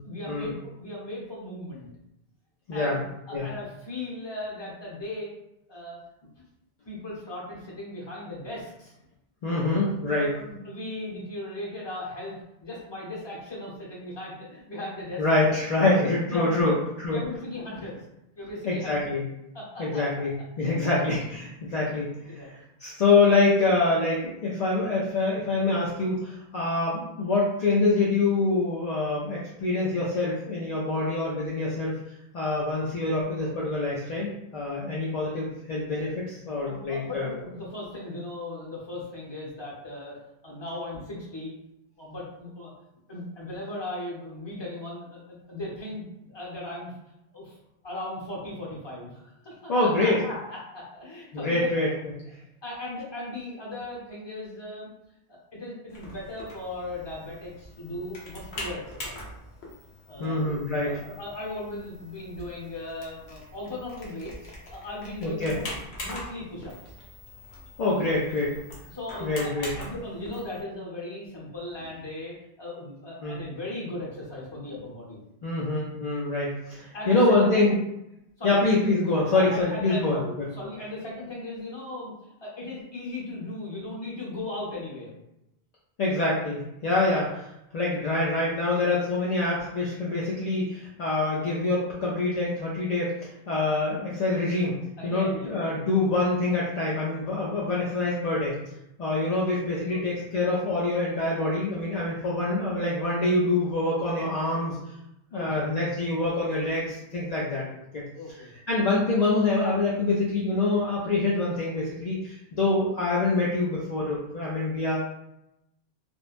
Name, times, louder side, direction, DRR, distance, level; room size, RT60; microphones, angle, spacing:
voice 1, 0.0-1.9 2.7-5.3 5.7-6.0 6.8-8.9 9.6-9.9 10.2-15.2 15.8-18.0 18.3-19.1 19.5-20.0 21.8-22.0 22.3-22.5 35.1-35.2 36.7-40.2 40.4-41.5 42.0-42.7 43.1-46.9 47.3-47.5 47.8-51.7 52.6-54.9 55.3-59.3 60.1-60.6 60.8-65.7 66.0-66.9 68.1-68.2 68.9-75.2 76.9-77.7 78.4-78.6 79.3-85.2 95.0-95.5 99.9-100.0 105.3-105.7 108.2-108.5 112.7-112.8, left 1 dB, 25° left, -5 dB, 0.8 m, -37 dB
voice 2, 2.7-3.0 3.3-3.5 9.4-10.3 15.2-16.7 17.0-17.2 18.7-19.3 19.8-22.5 22.8-32.0 32.3-37.3 49.7-50.2 51.3-51.9 60.2-60.9 65.2-65.5 67.8-68.5 69.2-69.7 73.2-73.4 75.4-77.7 78.4-80.2 86.0-87.5 87.7-93.1 93.5-98.6 99.0-104.8 105.3-107.6 107.9-108.0 108.7-115.0, left 2 dB, 55° left, -6 dB, 0.4 m, -25 dB
sound 1, 55.9-70.6, left 1 dB, 75° left, 1.0 m, -43 dB
3.0 x 2.1 x 2.4 m, 0.86 s
omnidirectional pair, 1.1 m